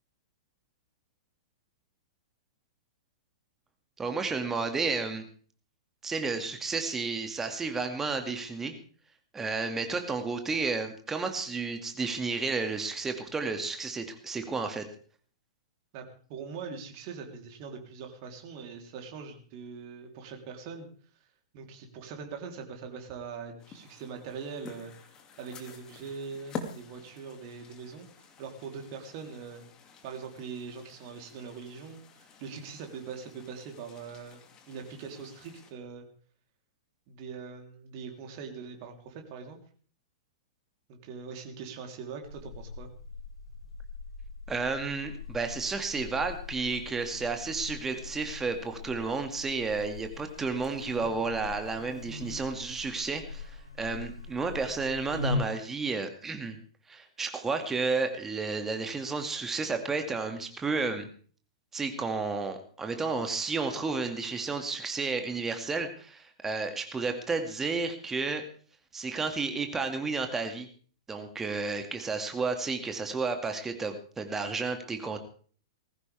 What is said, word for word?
Donc moi, je me demandais, euh, tu sais, le succès, c'est c'est assez vaguement défini. Euh, mais toi, de ton côté, euh, comment tu, tu définirais le, le succès? Pour toi, le succès, c'est c'est quoi en fait? Bah, pour moi, le succès, ça peut se définir de plusieurs façons et ça change de... pour chaque personne. Donc, pour certaines personnes, ça passe, ça passe à être du succès matériel euh, avec des objets, des voitures, des, des maisons. Alors, pour d'autres personnes, euh, par exemple les gens qui sont investis dans la religion, le succès, ça peut, pas- ça peut passer par euh, une application stricte euh, des, euh, des conseils donnés par le prophète, par exemple. Donc, euh, ouais, c'est une question assez vague. Toi, t'en penses quoi? Euh, ben c'est sûr que c'est vague puis que c'est assez subjectif euh, pour tout le monde. Tu sais, euh, il n'y a pas tout le monde qui va avoir la, la même définition du succès. Euh, moi, personnellement, dans ma vie, euh, je crois que le- la définition du succès, ça peut être un petit peu, euh, tu sais, qu'on, en mettant, si on trouve une définition du succès universelle, euh, je pourrais peut-être dire que c'est quand tu es épanoui dans ta vie. Donc, euh, que ça soit, tu sais, que ça soit parce que t'as, t'as de l'argent puis t'es con-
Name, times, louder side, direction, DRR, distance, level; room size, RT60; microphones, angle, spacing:
voice 1, 4.0-5.2 6.0-8.7 9.3-14.8 44.5-53.5 53.8-56.6 56.9-61.1 61.7-68.4 68.9-70.7 71.1-75.2, right 4 dB, 10° right, 5 dB, 2.2 m, -32 dB
voice 2, 16.3-20.9 21.5-24.9 25.4-29.7 30.0-34.4 34.7-36.1 37.1-39.6 40.9-42.9, right 5 dB, 40° right, 3 dB, 3.5 m, -42 dB
sound 1, 23.6-35.7, left 5 dB, 25° left, 2.4 m, -48 dB
Buzz, 42.2-55.4, left 3 dB, 90° left, 5.0 m, -41 dB
20.0 x 15.5 x 3.5 m, 0.43 s
figure-of-eight pair, 105°, 3 cm